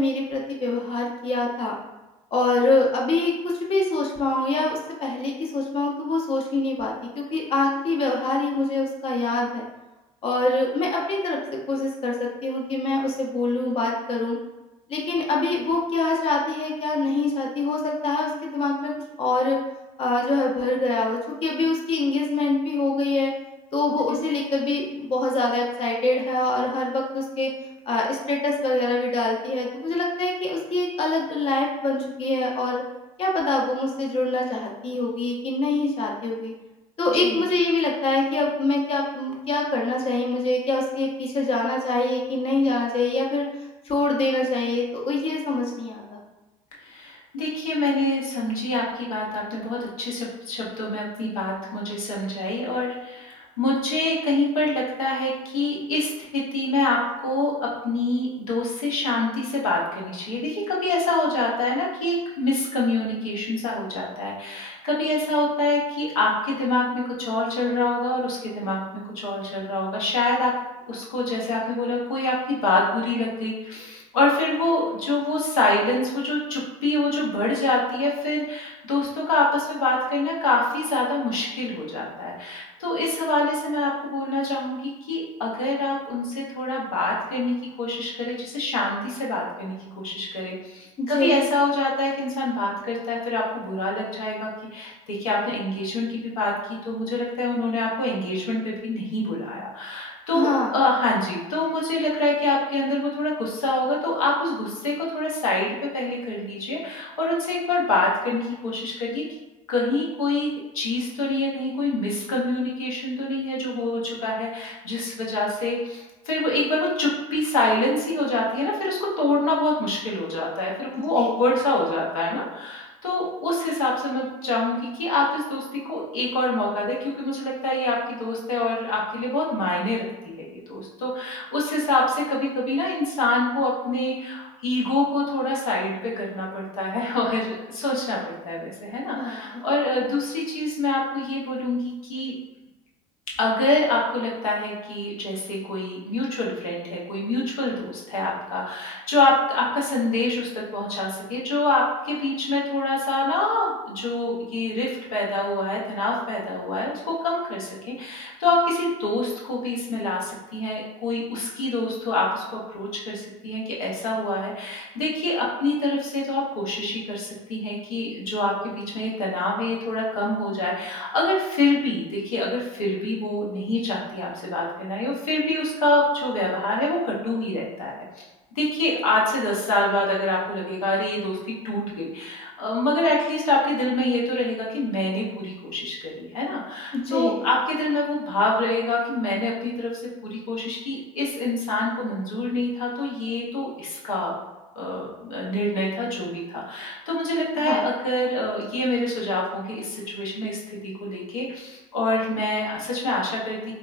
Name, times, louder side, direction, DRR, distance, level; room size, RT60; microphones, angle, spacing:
voice 1, 0.0-1.8 2.3-9.7 10.2-14.4 14.9-18.9 19.2-19.6 20.0-23.3 23.7-27.5 27.9-32.8 33.2-36.5 37.0-46.2 91.0-91.4 100.3-100.8 121.2-121.3 139.1-139.6 186.9-187.4 197.6-197.8, left 2 dB, 30° left, -1 dB, 0.6 m, -25 dB
voice 2, 46.8-68.8 69.1-70.6 70.9-109.3 109.7-142.4 143.4-178.2 178.6-181.4 181.6-194.3 194.8-203.7, left 2 dB, 75° left, -4 dB, 0.7 m, -25 dB
3.6 x 2.3 x 2.3 m, 1.1 s
figure-of-eight pair, 60°, 18 cm